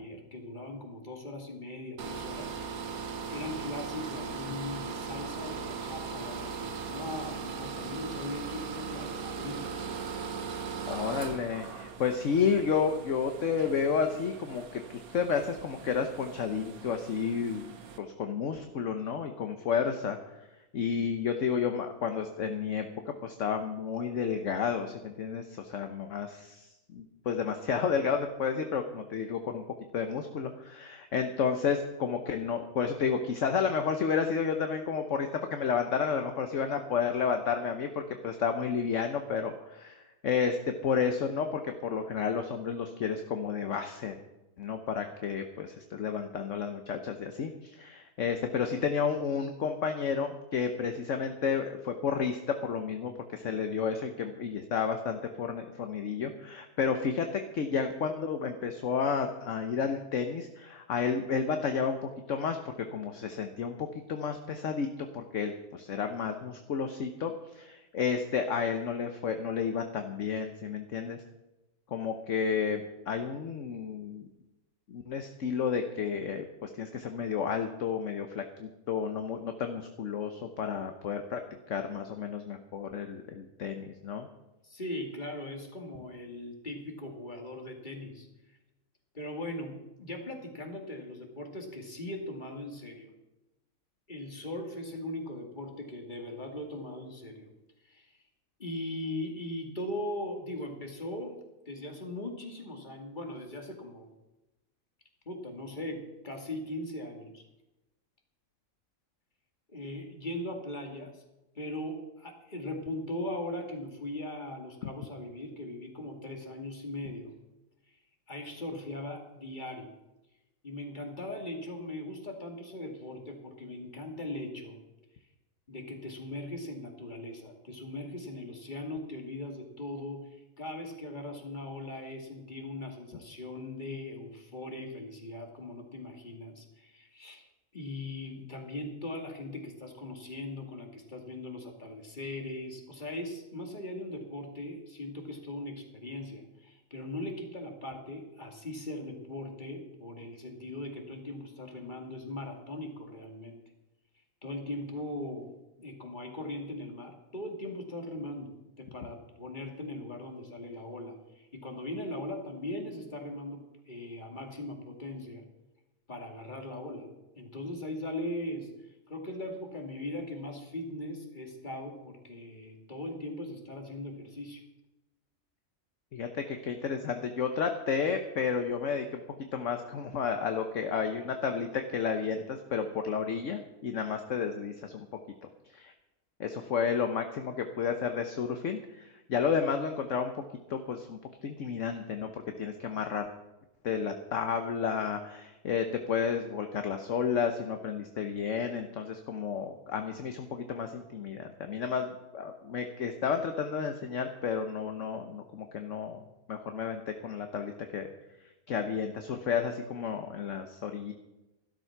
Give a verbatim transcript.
que duraban como dos horas y media, tres horas, eran clases de salsa de bachata. Órale, pues sí, yo, yo te veo así, como que tú te me haces como que eras ponchadito, así, pues con músculo, ¿no? Y con fuerza. Y yo te digo, yo cuando en mi época pues estaba muy delgado, ¿sí me entiendes? O sea, más, pues demasiado delgado se puede decir, pero como te digo, con un poquito de músculo. Entonces, como que no, por eso te digo, quizás a lo mejor si hubiera sido yo también como porrista para que me levantaran, a lo mejor sí iban a poder levantarme a mí, porque pues estaba muy liviano, pero este, por eso no, porque por lo general los hombres los quieres como de base, ¿no? Para que pues estés levantando a las muchachas y así. Este, pero sí tenía un, un compañero que precisamente fue porrista por lo mismo, porque se le dio eso y que y estaba bastante forne- fornidillo. Pero fíjate que ya cuando empezó a, a ir al tenis, a él, él batallaba un poquito más, porque como se sentía un poquito más pesadito, porque él pues era más musculosito, este, a él no le fue, no le iba tan bien, ¿sí me entiendes? Como que hay un, un estilo de que pues tienes que ser medio alto, medio flaquito, no, mu- no tan musculoso para poder practicar más o menos mejor el, el tenis, ¿no? Sí, claro, es como el típico jugador de tenis. Pero bueno, ya platicándote de los deportes que sí he tomado en serio, el surf es el único deporte que de verdad lo he tomado en serio. Y, y todo, digo, empezó desde hace muchísimos años, bueno, desde hace como, puta, no sé, casi quince años, eh, yendo a playas, pero a- repuntó ahora que me fui a Los Cabos a vivir, que viví como tres años y medio. Ahí surfeaba diario. Y me encantaba el hecho, me gusta tanto ese deporte porque me encanta el hecho de que te sumerges en naturaleza, te sumerges en el océano, te olvidas de todo. Cada vez que agarras una ola es sentir una sensación de euforia y felicidad como no te imaginas. Y también toda la gente que estás conociendo, con la que estás viendo los atardeceres. O sea, es más allá de un deporte, siento que es toda una experiencia, pero no le quita la parte así ser deporte por el sentido de que todo el tiempo estás remando, es maratónico realmente. Todo el tiempo, eh, como hay corriente en el mar, todo el tiempo estás remando te- para ponerte en el lugar donde sale la ola. Y cuando viene la ola también es estar remando eh, a máxima potencia para agarrar la ola. Entonces ahí sales, creo que es la época de mi vida que más fitness he estado porque todo el tiempo es estar haciendo ejercicio. Fíjate que qué interesante. Yo traté, pero yo me dediqué un poquito más como a, a lo que hay una tablita que la avientas, pero por la orilla y nada más te deslizas un poquito. Eso fue lo máximo que pude hacer de surfing. Ya lo demás lo encontraba un poquito, pues un poquito intimidante, ¿no? Porque tienes que amarrarte la tabla, eh, te puedes volcar las olas si no aprendiste bien. Entonces, como a mí se me hizo un poquito más intimidante. A mí nada más ah, me que estaban tratando de enseñar, pero no, no, no, como que no. Mejor me aventé con la tablita que, que avienta. Surfeas así como en las orillitas.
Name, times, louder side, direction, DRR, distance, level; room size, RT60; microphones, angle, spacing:
voice 1, 0.0-2.6 3.3-9.9 10.8-11.0 84.6-88.3 89.1-93.1 94.1-97.5 97.8-98.1 98.6-101.4 101.7-104.1 105.3-107.5 109.7-111.2 111.5-117.3 117.9-118.0 118.3-119.9 120.6-124.8 125.7-153.6 154.4-165.4 166.1-167.1 167.4-168.7 169.1-174.6, left 1 dB, 35° left, 2 dB, 2.5 m, -39 dB
sound 1, 2.0-18.0, right 6 dB, 85° right, 1.6 m, -39 dB
voice 2, 10.9-17.6 18.0-20.5 20.7-29.6 29.9-44.2 44.6-64.9 65.1-71.2 71.9-74.3 74.9-81.4 81.7-84.3 176.1-179.2 179.5-185.1 185.7-185.9 186.4-190.3 190.7-193.3 193.8-206.2 206.5-208.1 208.7-211.1, left 6 dB, 60° left, 6 dB, 1.3 m, -31 dB
13.5 x 12.5 x 5.9 m, 0.99 s
omnidirectional pair, 1.5 m